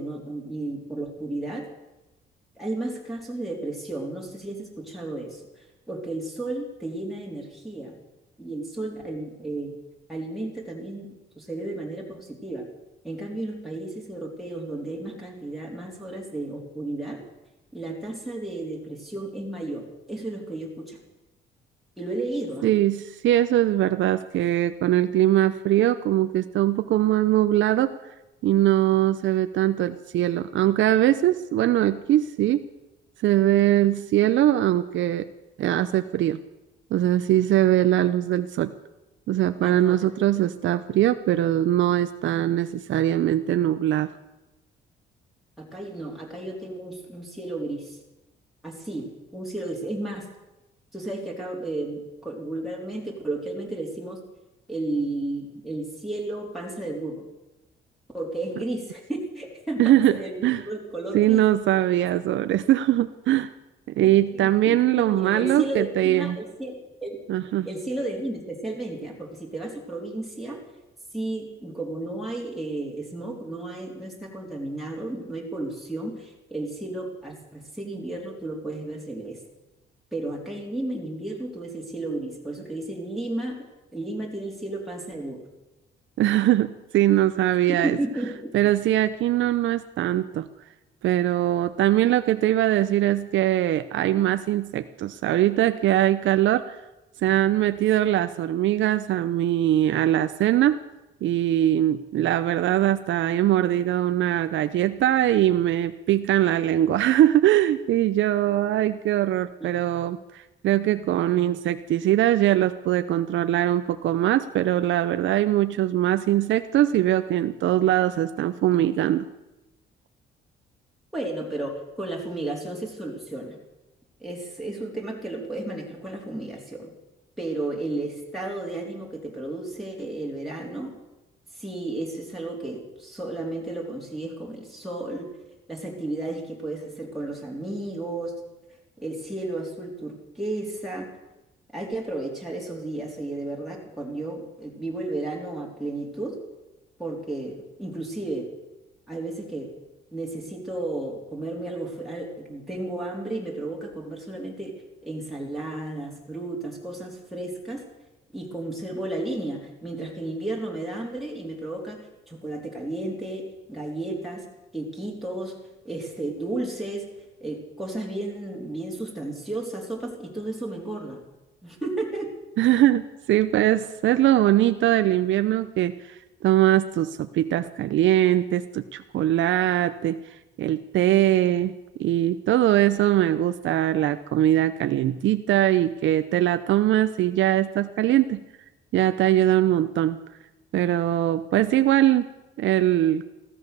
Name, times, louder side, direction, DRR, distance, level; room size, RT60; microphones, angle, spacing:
voice 1, 0.0-1.6 2.6-5.4 5.9-8.0 8.4-9.7 10.1-11.1 11.4-12.7 13.0-17.2 17.7-21.0 22.0-22.7 39.6-40.2 45.6-48.0 48.6-49.1 49.3-50.3 50.9-54.2 54.7-57.2 58.1-61.4 64.3-67.2 67.6-70.6 71.1-79.4 80.1-83.6 83.9-85.4 87.7-88.5 109.6-109.7 121.1-123.6 124.2-126.9 127.4-130.9 131.5-135.3 135.7-138.3 139.0-141.1 141.7-146.4 147.0-148.5 149.1-149.7 150.1-154.7 155.0-157.8 158.3-162.0 162.3-164.5 164.7-165.5 165.8-167.1 167.4-171.2 171.6-172.3, right 2 dB, ahead, -3 dB, 3.4 m, -33 dB
voice 2, 22.6-27.9 28.4-32.6 33.2-35.2 35.6-36.4 36.9-38.7 39.3-44.1 59.8-60.2 60.4-60.6 61.1-63.5 64.0-66.4 67.3-67.7 86.2-88.0 88.5-90.5 91.0-96.8 97.2-100.8 101.2-119.3 172.6-180.2 180.6-181.7 182.0-188.4 188.9-190.2 190.7-192.2 192.6-193.2, right 13 dB, 70° right, 11 dB, 0.6 m, -21 dB
15.0 x 13.5 x 6.8 m, 1.0 s
cardioid pair, 90°, 20 cm